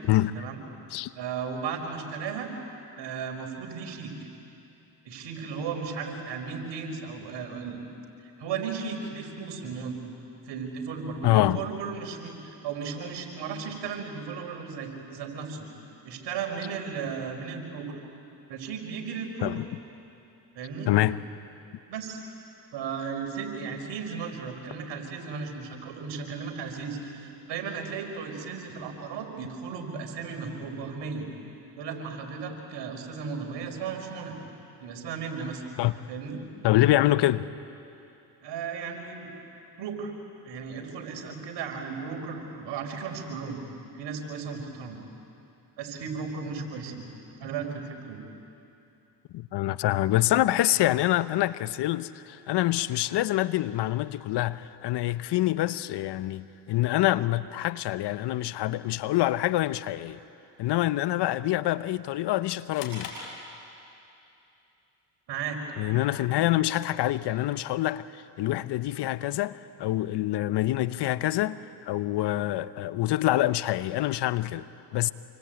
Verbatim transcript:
إمم. تمام، آآ وبعد ما اشتراها آآ مفروض ليه شيك، الشيك اللي هو مش عارف آآ maintains أو آآ ال هو ليه شيك، ليه فلوس من ال في الdeveloper آه. والdeveloper مش م أو مش هو مش ما راحش اشترى من الdeveloper ذات ذات نفسه، اشترى من ال من البروكر، فالشيك بييجي للبروكر، فاهمني؟ تمام. بس، فالس يعني sales manager باكلمك على sales manager مش هاك مش هاكلمك على sales، دايمًا هتلاقي بتوع الsales في العقارات بيدخلوا بأسامي مه وهمية، يقول لك مع حضرتك أستاذة منى، وهي اسمها مش منى، يبقى اسمها منة مثلًا، طب فاهمني؟ طب ليه بيعملوا كده؟ آآ يعني بروكر، يعني ادخل اسأل كده على البروكر، وعلى فكرة مش كلّهم، في ناس كويسة ومحترمة، بس في بروكر مش كويسين، خلي بالك في الفكرة دي. أنا فاهمك، بس أنا باحس يعني أنا أنا كsales أنا مش مش لازم أدّي المعلومات دي كلّها، أنا يكفيني بس يعني إن أنا ما اضحكش عليه، يعني أنا مش هاب مش هاقول له على حاجة وهي مش حقيقية، إنما إن أنا بقى أبيع بقى بأي طريقة دي شطارة مني. معاك. لأن أنا في النهاية أنا مش هاضحك عليك، يعني أنا مش هاقول لك الوحدة دي فيها كذا أو المدينة دي فيها كذا أو آه، وتطلع لأ مش حقيقي، أنا مش هاعمل كده، بس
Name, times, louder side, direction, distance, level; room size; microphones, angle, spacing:
voice 1, 1.1-2.5 3.0-4.1 5.0-7.8 8.4-10.0 10.5-15.7 16.0-18.0 18.5-19.5 20.5-20.9 21.9-22.2 22.7-31.3 31.8-34.3 34.8-35.6 36.1-36.4 38.4-39.3 39.7-40.1 40.4-43.6 43.9-45.0 45.8-47.0 47.4-48.2 65.3-65.6, right 5 dB, 65° right, 4.8 m, -35 dB
voice 2, 11.2-11.6 19.4-19.7 20.9-21.2 35.8-36.0 36.6-37.5 49.3-60.2 60.6-63.1 65.8-75.1, left 15 dB, 60° left, 0.9 m, -26 dB
sound 1, 62.7-64.1, left 4 dB, 90° left, 6.3 m, -41 dB
27.0 x 24.0 x 9.1 m
supercardioid pair, 65°, 45 cm